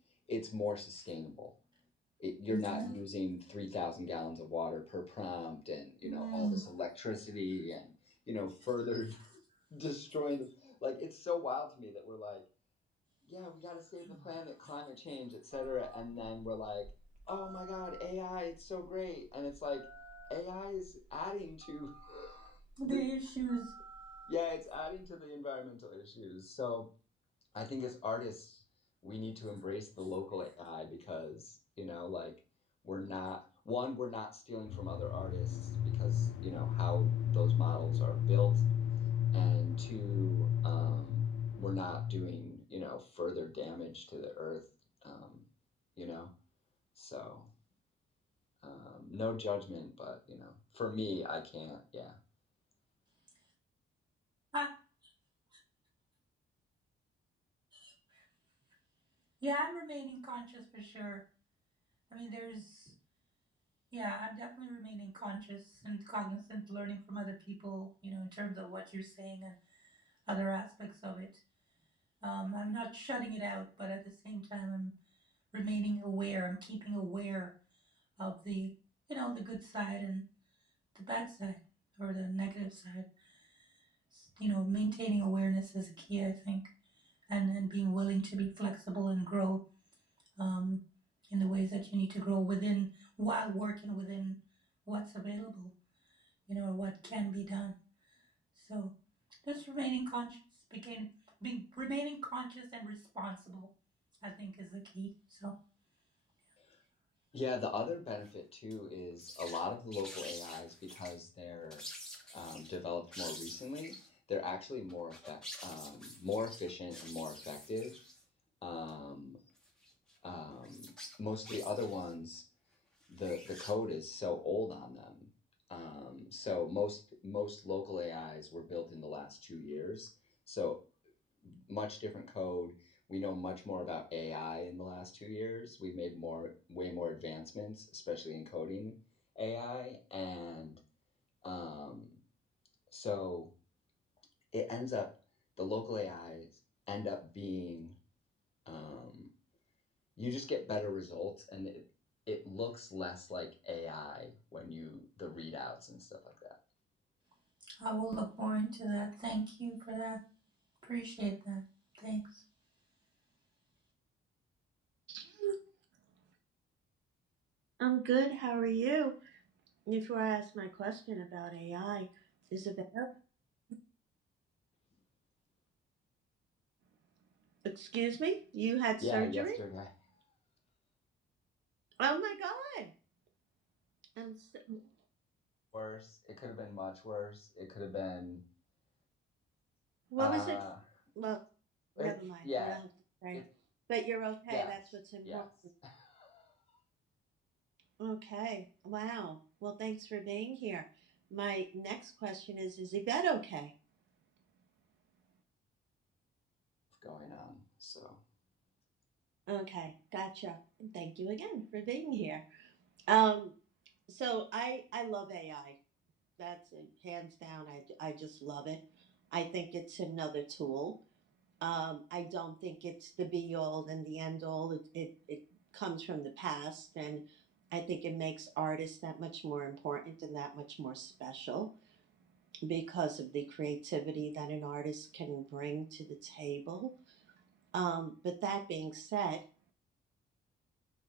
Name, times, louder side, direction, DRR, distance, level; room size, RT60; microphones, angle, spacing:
voice 1, 0.3-1.5 2.2-9.3 9.7-12.4 13.3-16.8 17.3-19.8 20.3-22.6 22.8-23.0 24.3-26.8 27.5-28.6 29.0-32.3 32.8-33.4 33.6-38.5 39.3-41.2 41.6-44.6 45.0-45.4 46.0-46.3 47.0-47.4 48.6-52.2 106.7-106.8 107.3-111.8 112.3-113.9 114.3-118.0 118.6-119.4 120.2-120.9 121.2-122.4 123.1-125.3 125.7-130.1 130.5-130.7 131.4-138.9 139.4-140.7 141.4-142.1 142.9-143.5 144.5-145.1 145.6-146.5 146.9-147.9 148.7-149.3 150.2-151.8 152.3-156.3 179.0-179.9 185.7-188.4 190.2-190.8 192.0-192.1 192.4-192.8 193.3-193.4 194.5-195.0 195.2-195.5 195.8-196.5 207.0-208.2, left 4 dB, 30° left, 4 dB, 1.0 m, -40 dB
voice 2, 2.5-2.9 6.0-6.6 14.0-14.3 22.8-23.7 54.5-54.7 57.8-58.2 59.4-61.2 62.1-62.9 63.9-69.5 70.3-71.3 72.2-74.9 75.5-77.5 78.2-78.7 79.1-80.2 80.9-81.6 82.0-83.0 84.1-86.6 87.3-89.6 90.4-90.8 91.3-94.3 94.9-95.7 96.5-97.8 98.6-98.9 99.4-100.4 100.7-101.1 101.4-103.7 104.2-105.5 157.8-160.2 160.8-161.6 162.0-162.4, right 3 dB, 25° right, -3 dB, 2.1 m, -38 dB
Telephone, 15.5-25.1, right 3 dB, 45° right, 1.3 m, -54 dB
sound 1, 34.7-42.5, left 10 dB, 85° left, 0.4 m, -32 dB
sound 2, 108.1-108.3 108.7-108.8 109.1-109.6 109.9-111.1 111.7-112.7 113.1-114.1 114.9-118.2 118.9-119.0 119.6-120.2 120.6-122.1 123.0-123.7, equal, 5° left, 0.9 m, -49 dB
voice 3, 165.1-165.6 167.8-169.4 169.9-172.1 172.5-173.1 177.6-179.6 182.0-182.9 184.2-184.8 190.1-190.6 191.2-191.4 192.0-192.9 193.2-193.4 193.9-194.8 195.1-195.4 198.0-200.8 201.3-203.7 209.5-212.7 213.1-213.5 214.1-215.7 216.4-218.8 219.3-220.9 221.6-225.4 225.7-227.4 227.7-231.7 232.6-237.2 237.7-239.4, right 7 dB, 75° right, 4 dB, 0.6 m, -37 dB
5.6 x 2.5 x 3.5 m, 0.35 s
cardioid pair, 150°, 19 cm